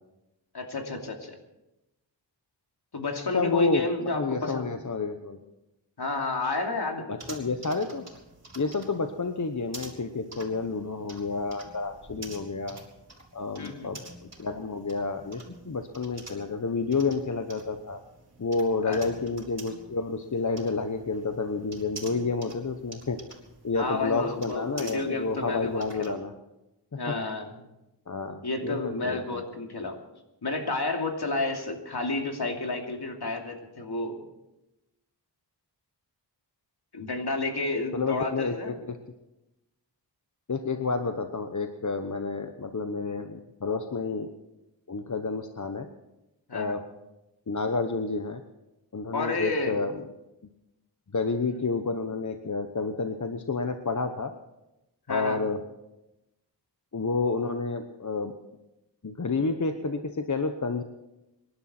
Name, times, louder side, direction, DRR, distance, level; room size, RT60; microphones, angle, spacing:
voice 1, 0.5-1.4 2.9-4.7 6.0-7.1 13.5-13.9 18.8-19.0 23.7-26.2 27.0-27.7 28.4-30.0 30.4-34.2 36.9-38.8 46.5-46.8 49.1-49.8 55.1-55.4, left 2 dB, 65° left, 2 dB, 2.8 m, -30 dB
voice 2, 3.3-3.9 4.1-5.4 7.1-8.0 8.5-12.8 13.3-14.0 14.4-18.0 18.4-23.2 23.6-26.3 27.1-27.2 28.1-29.4 37.9-39.0 40.5-44.3 44.9-45.9 46.5-46.8 47.5-48.4 48.9-49.9 51.1-54.3 55.1-55.6 56.9-58.3 59.0-60.8, left 4 dB, 45° left, 6 dB, 1.1 m, -30 dB
sound 1, 7.2-26.1, right 2 dB, 40° right, 4.2 m, -48 dB
26.5 x 11.5 x 4.4 m, 0.95 s
wide cardioid pair, 80°, 43 cm